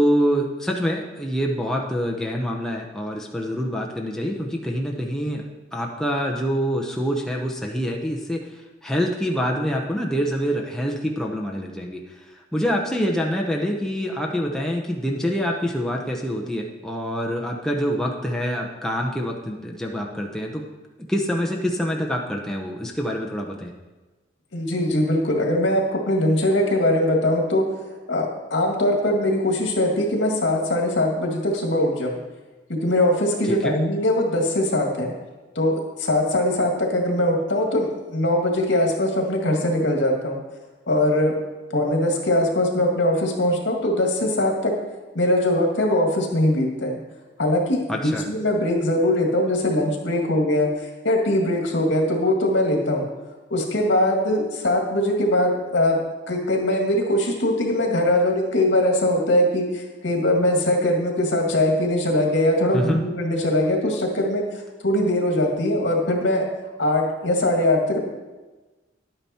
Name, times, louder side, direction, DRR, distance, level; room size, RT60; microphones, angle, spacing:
voice 1, 0.0-5.4 5.7-8.4 8.8-12.0 12.5-20.7 21.0-23.7 33.5-33.7 47.9-48.3 62.7-63.0, equal, 5° left, -1 dB, 0.8 m, -25 dB
voice 2, 24.5-27.7 28.1-32.2 32.7-35.1 35.6-40.4 40.9-41.4 41.7-44.7 45.2-47.0 47.4-53.1 53.5-56.0 56.3-66.4 66.8-68.0, left 1 dB, 70° left, 1 dB, 1.9 m, -21 dB
11.0 x 8.8 x 4.3 m, 1.2 s
head